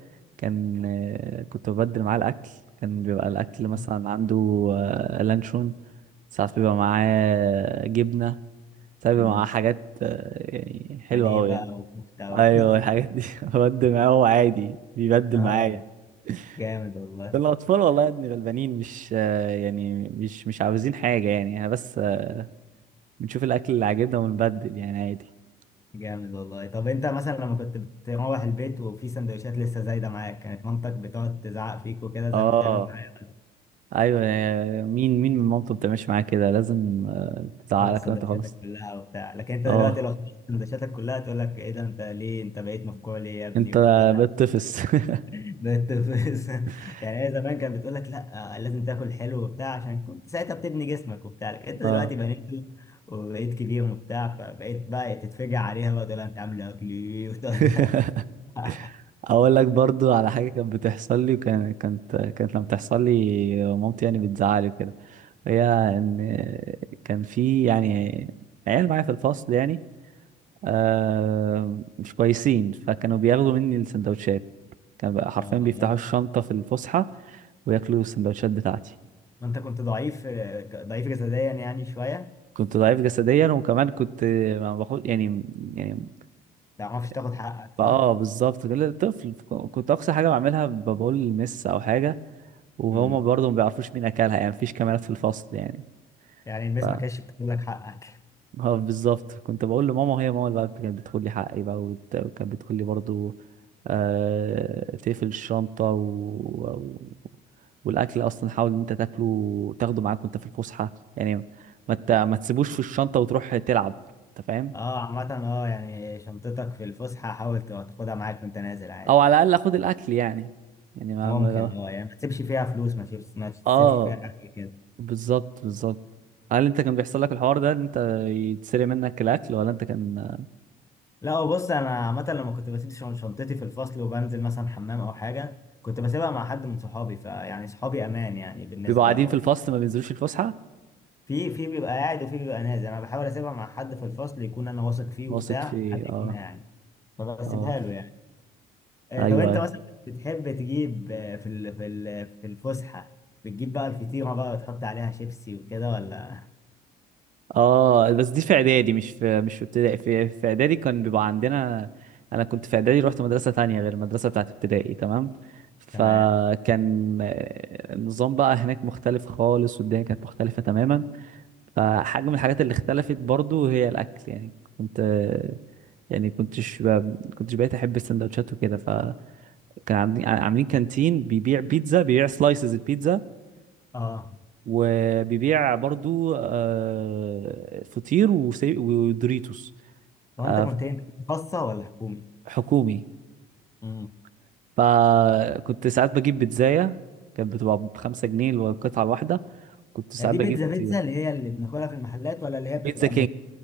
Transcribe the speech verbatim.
كان آه، كنت ببدل معاه الاكل. كان بيبقى الاكل مثلا عنده آه، لانشون، ساعات بيبقى معاه جبنه، ساعات بيبقى معاه حاجات آه، يعني حلوه بانيه قوي بقى يعني. وكفتة. ايوه الحاجات دي ببدل معاه، هو عادي بيبدل اه، معايا. جامد والله. الاطفال والله يا ابني غلبانين، مش آه، يعني مش مش عاوزين حاجه يعني، احنا بس آه، بنشوف الاكل اللي عاجبنا ونبدل يعني عادي. جامد والله. طب انت مثلا لما كنت بتروح البيت وفي سندوتشات لسه زايدة معاك، كانت مامتك بتقعد تزعق فيك وكده زي ما بتعمل اه معايا؟ ايوه، يعني مين مين من مامته ما بتعملش معاه كده؟ لازم آه، تزعق تاخد لك انت سندوتشاتك خلاص. كلها وبتاع، لكن انت دلوقتي لو اه خلصت سندوتشاتك كلها تقول لك ايه ده، انت ليه انت بقيت مفجوع ليه يا ابني انت وبتاع. بتطفس. بقيت بس يعني هي زمان كانت بتقول لك لا لازم تاكل حلو وبتاع عشان كنت ساعتها بتبني جسمك وبتاع، لكن انت دلوقتي اه بنيت وبقيت كبير وبتاع، فبقيت بقى تتفجع عليها بقى تقول لها انت عامل اكل ايه وتقعد- اقول لك برضو على حاجه كانت بتحصل لي، وكان كانت كانت لما بتحصل لي مامتي يعني بتزعلي كده. هي ان كان في يعني عيال معايا في الفصل يعني آه مش كويسين، فكانوا بياخدوا مني السندوتشات. كان بقى حرفيا اه بيفتحوا لا، الشنطه في الفسحه وياكلوا السندوتشات بتاعتي. ما انت كنت ضعيف، ضعيف جسديا يعني شويه، كنت ضعيف جسديا، وكمان كنت ما باخد يعني يعني ما تعرفش تاخد حقك صح؟ اه بالظبط كده طفل. كنت اقصى حاجه بعملها بقول للمس او حاجه، وهما امم برضه ما بيعرفوش مين اكلها يعني، مفيش كاميرات في الفصل يعني. يعني ف الناس ما كانتش بتاخد لك حقك. اه بالظبط كنت بقول لماما، وهي ماما بقى كانت بتدخل لي حقي بقى، وت- وكانت بتدخل لي برضه آه تقفل الشنطه و... و... والاكل اصلا حاول ان انت تاكله تاخده معاك وانت في الفسحه يعني، ما ت... ما تسيبوش في الشنطه وتروح تلعب. انت فاهم؟ اه عامة اه، يعني شنطتك في الفسحة حاول تاخدها معاك وانت نازل او عادي. على الاقل اخد الاكل يعني. يعني ما ممكن ما- اه، يعني ما تسيبش فيها فلوس، ما تسيبش ما تسيبش فيها اه اكل كده. بالظبط بالظبط. هل انت كان بيحصل لك الحوار ده، ان انت يتسرق منك الاكل، ولا انت كان لا هو بص، انا عامة لما كنت بسيب شن- شنطتي في الفصل وبنزل مثلا حمام او حاجة، كنت بسيبها مع حد من صحابي، فيعني صحابي امان يعني بيبقوا بالنسبة قاعدين في لو الفصل ما بينزلوش الفسحه؟ في في بيبقى قاعد وفي بيبقى نازل. انا بحاول اسيبها مع حد في الفصل يكون انا واثق فيه واثق وبتاع، حد فيه يكون اه. قاعد اه فبسيبها له يعني. آه، طب ايوه انت ايوه. مثلا بتحب تجيب آه، في ال- في ال- في الفسحه، بتجيب بقى الفطيره بقى وتحط عليها شيبسي وكده ولا؟ اه بس دي في اعدادي، مش في مش في ابتدائي. في في اعدادي كان بيبقى عندنا، انا كنت في اعدادي رحت مدرسه تانية غير المدرسه بتاعت ابتدائي تمام. تمام. فكان آه، النظام بقى هناك مختلف خالص، والدنيا كانت مختلفه تماما. فحاجة من الحاجات اللي اختلفت برضو هي الأكل يعني. كنت يعني كنتش ب... كنتش بقيت أحب السندوتشات وكده. فكان عاملين عاملين كانتين بيبيع بيتزا، بيبيع سلايسز البيتزا، اه وبيبيع برضو آه، فطير وسي... ودوريتوس. هو انت آه، كنت انت خاصه ولا حكومي؟ حكومي. امم فكنت ساعات بجيب بيتزاية، كانت بتبقى بخمسة جنيه القطعة الواحدة. كنت هي ساعات دي بجيب بيتزا، بيتزا فطير. اللي هي اللي بناكلها في المحلات ولا اللي هي بيتزا بتبقى كينج.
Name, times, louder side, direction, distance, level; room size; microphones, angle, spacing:
voice 1, 0.4-2.3 2.8-5.7 6.3-8.4 9.0-11.6 12.3-15.8 16.3-16.6 17.3-22.5 23.2-25.2 32.3-32.9 33.9-38.4 39.7-39.9 43.5-45.2 46.8-46.9 51.8-52.1 57.5-58.1 58.7-58.9 59.2-66.8 67.1-68.3 68.7-69.8 70.6-74.4 75.0-77.4 77.7-78.8 82.6-86.1 87.8-92.2 92.8-95.8 96.8-97.0 98.6-99.2 99.5-103.3 103.9-107.1 107.8-110.9 111.2-111.4 111.9-113.9 114.5-114.7 119.1-120.5 121.0-121.7 123.7-124.1 125.0-126.0 126.5-130.5 138.9-140.5 145.3-145.4 145.7-146.3 147.5-147.7 149.2-149.6 157.5-161.9 162.3-165.3 166.0-167.5 167.8-171.3 171.8-174.5 174.8-175.6 176.1-179.1 179.9-183.2 184.7-189.7 190.4-190.7 192.5-193.0 194.8-197.0 197.4-199.4 199.9-200.9 203.2-203.3, right 10 dB, 50° right, 0.5 m, -23 dB
voice 2, 11.1-12.7 15.3-15.8 16.6-17.4 25.9-33.1 37.8-44.0 45.3-57.9 58.6-58.9 75.4-75.9 79.4-82.3 86.8-88.0 92.9-93.2 96.5-98.2 114.7-119.1 121.2-124.8 131.2-135.6 135.8-139.3 141.3-146.7 147.2-148.1 149.1-149.8 150.1-153.1 153.4-156.5 165.9-166.3 183.9-184.4 190.4-192.2 193.8-194.1 200.2-203.3, left 4 dB, 20° left, 0.5 m, -30 dB
14.5 x 9.4 x 8.7 m
cardioid pair, 110°, 17 cm